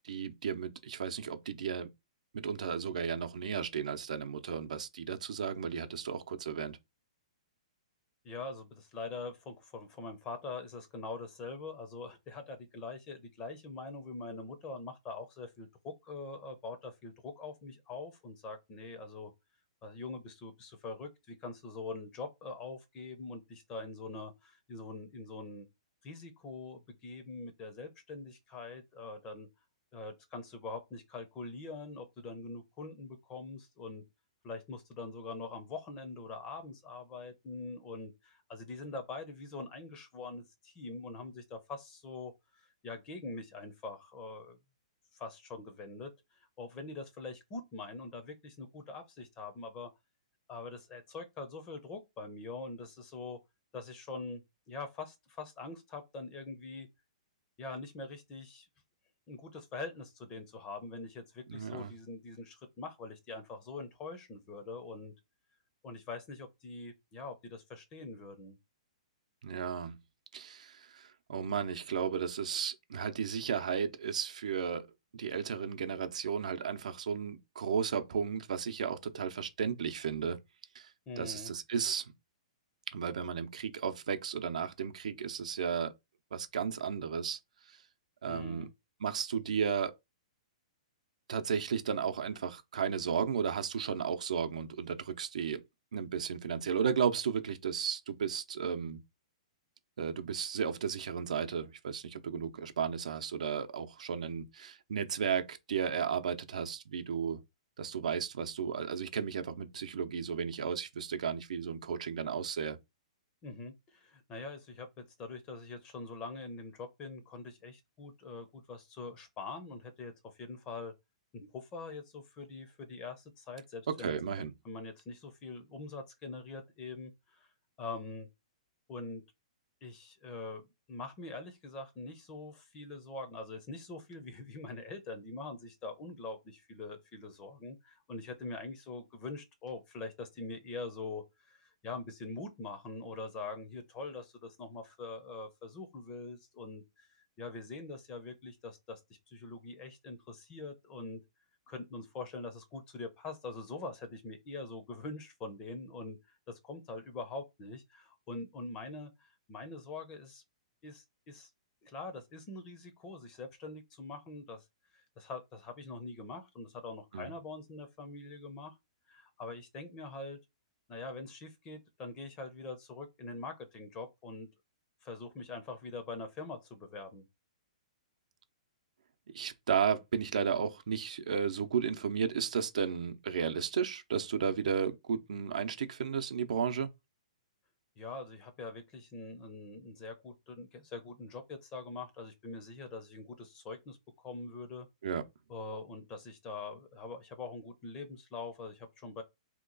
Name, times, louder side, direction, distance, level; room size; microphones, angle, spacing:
voice 1, 0.0-1.9 2.3-6.8 61.5-61.9 69.4-70.0 70.3-74.9 75.1-80.4 80.7-80.9 81.2-82.1 82.9-85.9 86.3-87.4 87.7-87.8 88.2-88.7 89.0-89.9 91.3-95.6 95.9-99.0 100.0-107.4 107.8-112.8 124.0-124.5 167.1-167.3 179.3-186.9 195.0-195.2, right 7 dB, 80° right, 0.6 m, -34 dB
voice 2, 8.2-19.3 19.8-25.7 26.0-29.5 29.9-34.1 34.4-44.6 45.1-46.1 46.6-49.9 50.5-53.4 53.7-56.9 57.6-58.7 59.3-65.1 65.8-68.6 81.1-81.5 88.3-88.7 113.4-120.9 121.3-127.5 127.8-128.3 128.9-129.2 129.8-147.1 147.4-149.0 149.3-151.2 151.7-156.2 156.5-160.4 160.8-161.5 161.8-164.6 164.9-168.8 169.1-170.4 170.9-174.5 175.0-177.2 188.0-194.9 195.5-199.2, left 3 dB, 20° left, 0.6 m, -44 dB
2.9 x 2.3 x 3.8 m
hypercardioid pair, 165°, 4 cm